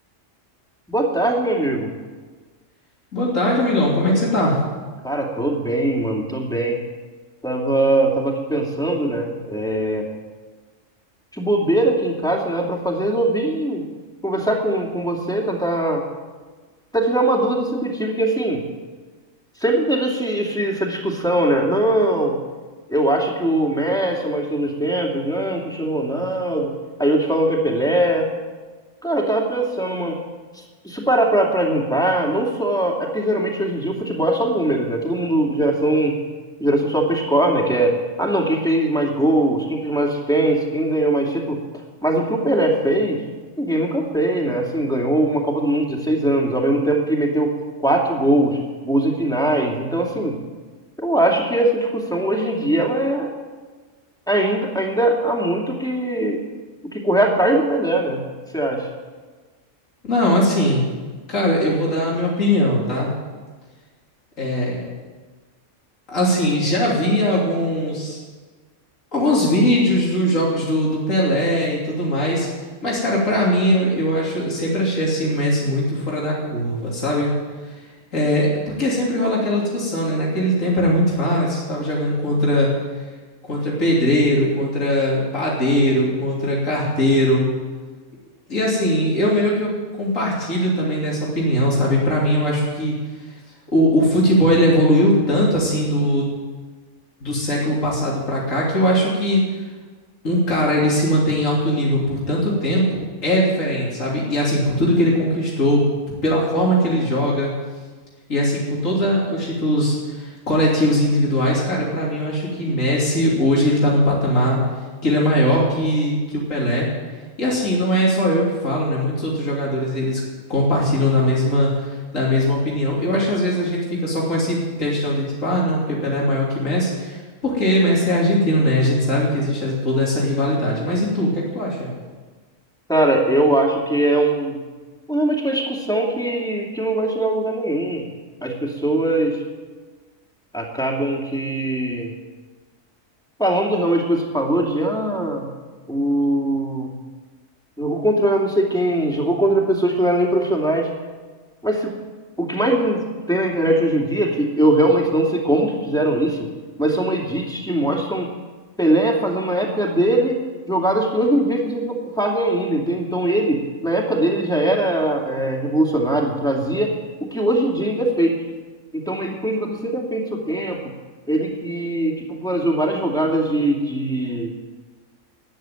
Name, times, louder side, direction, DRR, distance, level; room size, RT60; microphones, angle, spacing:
voice 1, 0.9-1.9 5.0-6.8 7.4-10.1 11.3-13.9 14.2-16.0 16.9-18.6 19.6-22.4 22.9-26.7 27.0-28.3 29.0-30.2 30.5-36.1 36.6-43.2 43.6-47.5 47.8-48.6 48.8-50.4 51.0-53.3 54.3-56.4 56.9-58.2 58.5-58.9 132.9-134.6 135.1-138.1 138.4-139.4 140.5-142.1 143.4-145.5 145.9-146.9 147.8-150.9 151.6-151.9 152.4-153.0 153.3-156.5 156.8-158.3 158.8-160.4 160.7-166.9 167.2-168.4 168.9-170.9 171.3-174.5, right 1 dB, 5° left, 0 dB, 2.4 m, -21 dB
voice 2, 3.1-4.6 60.0-60.8 61.3-63.1 64.4-64.8 66.1-68.2 69.1-72.5 72.8-77.3 77.8-77.9 78.1-82.7 83.4-87.4 88.5-92.9 93.7-96.3 97.2-99.5 100.2-105.8 106.2-107.5 108.3-114.6 115.0-116.9 117.4-120.2 120.5-131.9, equal, 80° left, -5 dB, 3.6 m, -20 dB
14.0 x 10.0 x 9.1 m, 1.4 s
omnidirectional pair, 1.3 m